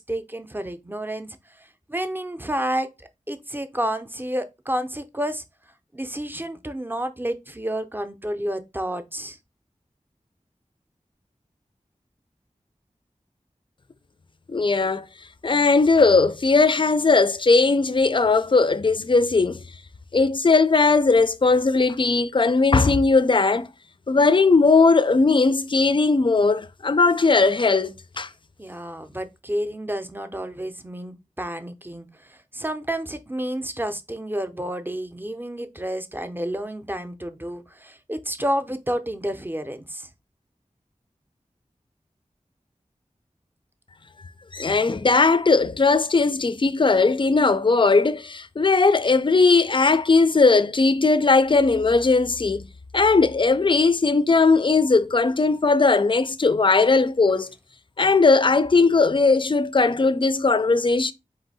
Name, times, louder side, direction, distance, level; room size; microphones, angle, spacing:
voice 1, 0.0-2.9 3.3-5.4 5.9-9.4 28.6-40.1, right 1 dB, 15° right, 0.6 m, -30 dB
voice 2, 14.5-15.1 15.4-19.6 20.1-23.7 24.1-28.3 44.5-52.6 52.9-57.5 58.0-61.1, left 3 dB, 40° left, 0.4 m, -18 dB
4.1 x 2.7 x 4.0 m
wide cardioid pair, 60°, 13 cm